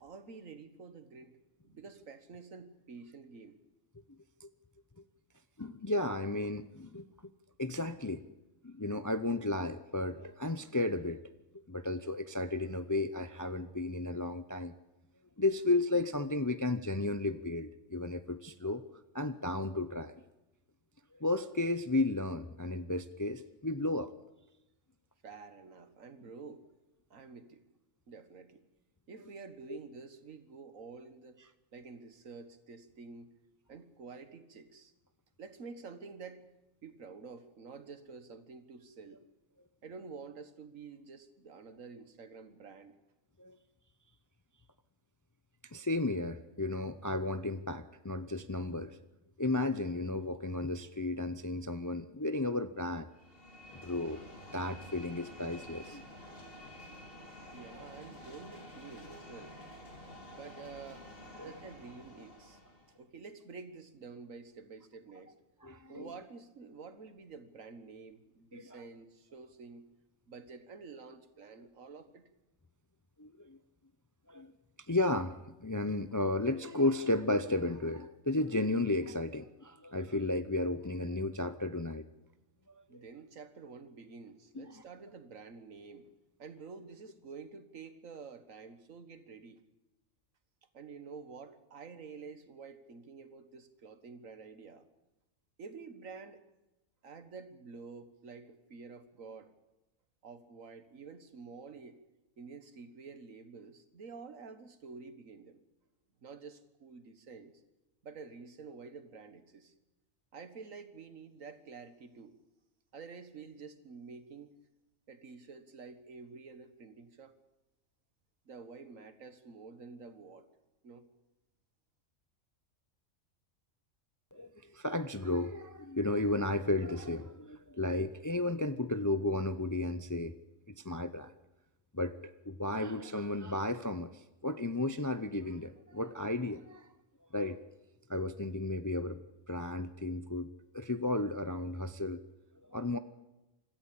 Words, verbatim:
Are we ready for the grid? Because fashion is a patient game. Yeah, I mean, exactly. You know, I won't lie, but I'm scared a bit, but also excited in a way I haven't been in a long time. This feels like something we can genuinely build, even if it's slow. I'm down to try. Worst case, we learn, and in best case, we blow up. Fair enough. And bro, I'm with you. Definitely. If we are doing this, we go all in the like in research, testing, and quality checks. Let's make something that we proud of, not just uh, something to sell. I don't want us to be just another Instagram brand. Same here, you know, I want impact, not just numbers. Imagine, you know, walking on the street and seeing someone wearing our brand. Bro, that feeling is priceless. Yeah, I'm going to feel emotional. But uh, that the dream is. Okay, let's break this down by step by step next. What is the, what will be the brand name, design, sourcing, budget, and launch plan? All of it. Yeah, and uh, let's go step by step into it. This is genuinely exciting. I feel like we are opening a new chapter tonight. Then chapter one begins. Let's start with the brand name. And bro, this is going to take uh, time, so get ready. And you know what? I realized while thinking about this clothing brand idea. Every brand had that blow like a fear of God, of white, even small I- Indian streetwear labels, they all have the story behind them. Not just cool designs, but a reason why the brand exists. I feel like we need that clarity too. Otherwise, we'll just making the t-shirts like every other printing shop. The why matters more than the what. No. Facts, bro. You know, even I felt the same. Like, anyone can put a logo on a hoodie and say, it's my brand. But why would someone buy from us? What emotion are we giving them? What idea? Right? I was thinking maybe our brand theme could revolve around hustle or more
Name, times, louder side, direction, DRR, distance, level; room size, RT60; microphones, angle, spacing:
voice 1, 0.0-1.4 1.6-3.6 25.2-26.7 27.1-27.6 28.1-28.6 29.1-31.4 31.7-33.3 33.7-34.9 35.4-36.4 36.8-39.2 39.8-43.0 57.5-59.6 60.3-61.1 61.4-62.6 63.0-65.3 65.9-69.9 70.3-72.3 82.9-86.1 86.4-89.6 90.7-94.9 95.6-96.4 97.0-99.5 100.2-102.0 102.4-105.6 106.2-107.5 108.0-109.7 110.3-112.3 112.9-114.5 115.1-117.4 118.5-120.5 120.8-121.1, right 5 dB, 75° right, 10 dB, 1.9 m, -49 dB
voice 2, 5.6-7.1 7.6-8.2 8.6-11.2 11.7-14.7 15.4-18.8 19.1-20.1 21.1-24.1 29.7-29.8 43.4-43.5 45.7-49.0 49.4-53.1 53.7-54.2 54.5-56.0 61.4-61.5 65.6-66.1 68.5-68.6 73.2-73.6 74.3-74.5 74.9-82.1 82.9-83.0 84.6-84.8 124.3-130.3 130.7-131.3 131.9-132.1 132.4-136.9 137.3-137.6 138.1-142.2 142.6-143.0, left 2 dB, 25° left, 11 dB, 0.4 m, -33 dB
sound 1, 53.1-63.0, left 1 dB, 45° left, 3.5 m, -50 dB
25.5 x 13.5 x 8.7 m, 1.0 s
omnidirectional pair, 1.4 m